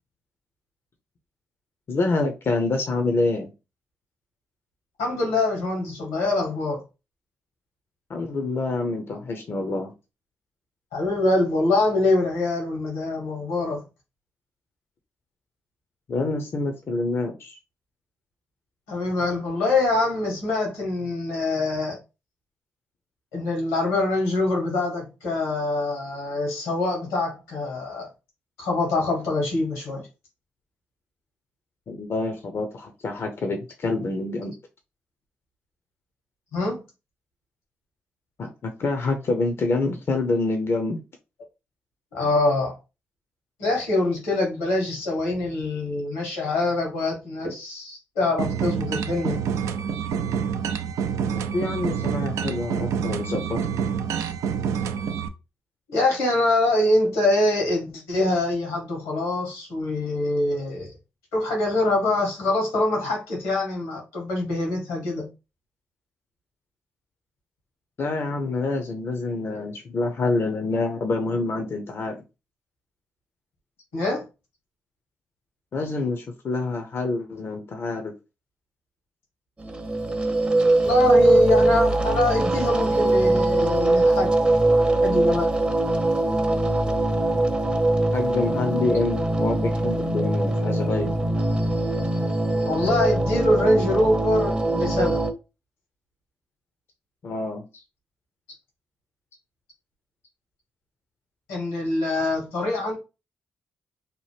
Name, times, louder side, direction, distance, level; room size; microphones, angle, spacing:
voice 1, 1.9-3.5 8.1-9.9 16.1-17.6 31.9-34.5 38.4-41.0 51.3-53.6 68.0-72.2 75.7-78.1 88.1-91.1 97.2-97.8, left 3 dB, 50° left, 0.5 m, -27 dB
voice 2, 5.0-6.8 10.9-13.8 18.9-22.0 23.3-28.1 28.6-30.1 36.5-36.8 42.1-42.8 43.6-49.4 55.9-60.9 61.3-65.3 73.9-74.2 80.8-84.3 85.0-85.5 92.6-95.2 101.5-103.0, left 2 dB, 90° left, 1.3 m, -24 dB
sound 1, 48.4-55.3, right 7 dB, 70° right, 0.3 m, -27 dB
sound 2, 79.6-95.3, right 2 dB, 20° right, 0.7 m, -22 dB
2.8 x 2.1 x 3.3 m
hypercardioid pair, 40°, 5 cm